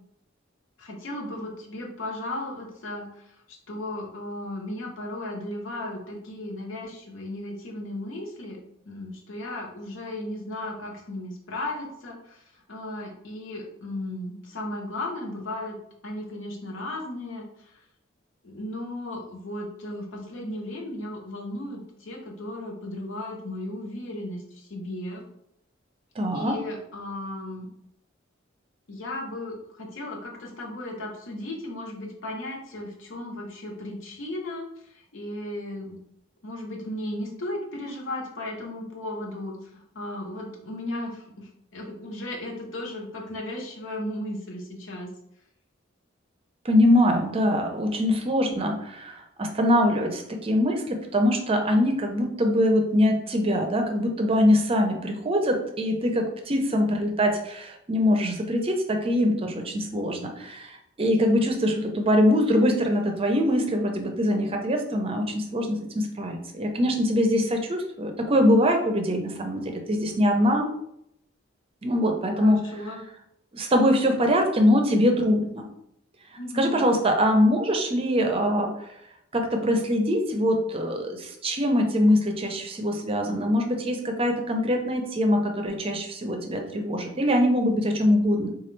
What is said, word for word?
Хотела бы вот тебе пожаловаться, что э, меня порой одолевают такие навязчивые негативные мысли, м, что я уже не знаю, как с ними справиться. Э, и м, самое главное, бывают они, конечно, разные, но вот э, в последнее время меня волнуют те, которые подрывают мою уверенность в себе. И Так. ам, я бы хотела как-то с тобой это обсудить и, может быть, понять, э, в чем вообще причина. И, может быть, мне не стоит переживать по этому поводу. А, вот у меня уже это тоже как навязчивая мысль сейчас. Понимаю, да, очень сложно останавливать такие мысли, потому что они как будто бы вот не от тебя, да, как будто бы они сами приходят, и ты как птицам прилетать не можешь запретить, так и им тоже очень сложно. И как бы чувствуешь вот эту борьбу, с другой стороны, это твои мысли, вроде бы ты за них ответственна, а очень сложно с этим справиться. Я, конечно, тебе здесь сочувствую. Такое бывает у людей на самом деле. Ты здесь не одна. Ну вот, поэтому Хорошо. с тобой все в порядке, но тебе трудно. Скажи, Мгм. пожалуйста, а можешь ли, а, как-то проследить, вот, э, с чем эти мысли чаще всего связаны? Может быть, есть какая-то конкретная тема, которая чаще всего тебя тревожит? Или они могут быть о чем угодно?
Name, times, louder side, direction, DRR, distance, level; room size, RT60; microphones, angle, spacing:
voice 1, 0.8-3.1 3.5-8.6 8.8-12.4 12.7-15.8 16.0-17.5 18.4-24.4 24.7-25.2 26.3-27.7 28.9-34.7 35.1-36.0 36.4-45.1 72.3-73.0 76.4-76.9, left 1 dB, 75° left, 0 dB, 0.9 m, -35 dB
voice 2, 26.2-26.6 46.7-60.7 61.0-70.7 71.8-72.6 73.5-75.6 76.5-78.7 79.3-88.5, equal, 30° right, 4 dB, 0.5 m, -23 dB
4.1 x 2.3 x 3.1 m, 0.76 s
head